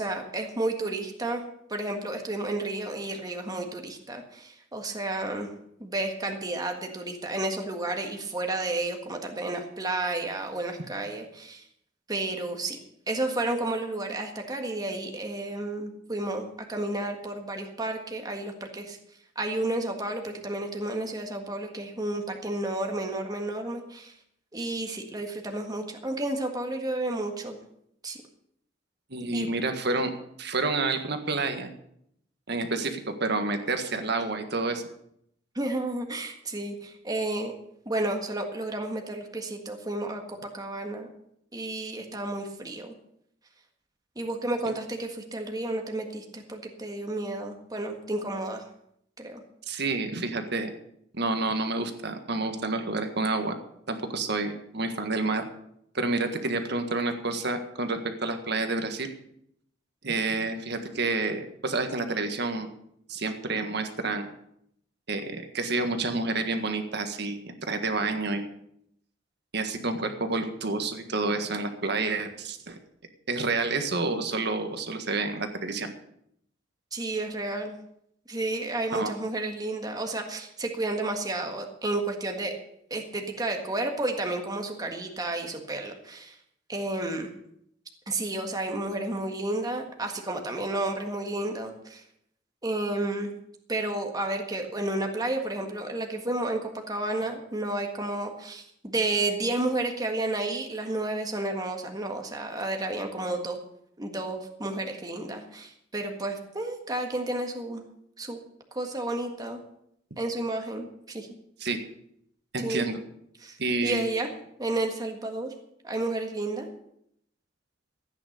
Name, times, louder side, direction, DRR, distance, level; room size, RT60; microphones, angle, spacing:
voice 1, 0.0-1.4 1.7-5.5 5.8-11.6 12.1-12.8 13.1-19.0 19.4-24.1 24.5-27.6 28.0-28.2 29.3-29.5 35.6-37.5 37.9-41.1 41.5-43.0 44.2-48.6 49.2-49.4 76.9-77.8 78.3-82.6 82.9-86.4 86.7-87.3 88.1-92.0 92.6-93.3 93.7-103.6 104.0-107.8 108.2-108.4 108.7-109.6 110.2-111.3 112.6-112.9 113.4-114.3 114.6-115.5 115.8-116.7, right 2 dB, 20° right, 3 dB, 1.6 m, -31 dB
voice 2, 29.1-30.1 30.4-31.7 32.5-34.8 49.7-50.7 51.2-53.6 53.9-55.4 55.9-59.1 60.0-62.7 63.1-64.3 65.1-68.4 69.5-72.8 73.3-75.9 78.9-79.2 111.6-111.8 112.5-113.0 113.6-114.0, right 3 dB, 60° right, 7 dB, 1.6 m, -29 dB
14.5 x 9.4 x 6.6 m, 0.73 s
head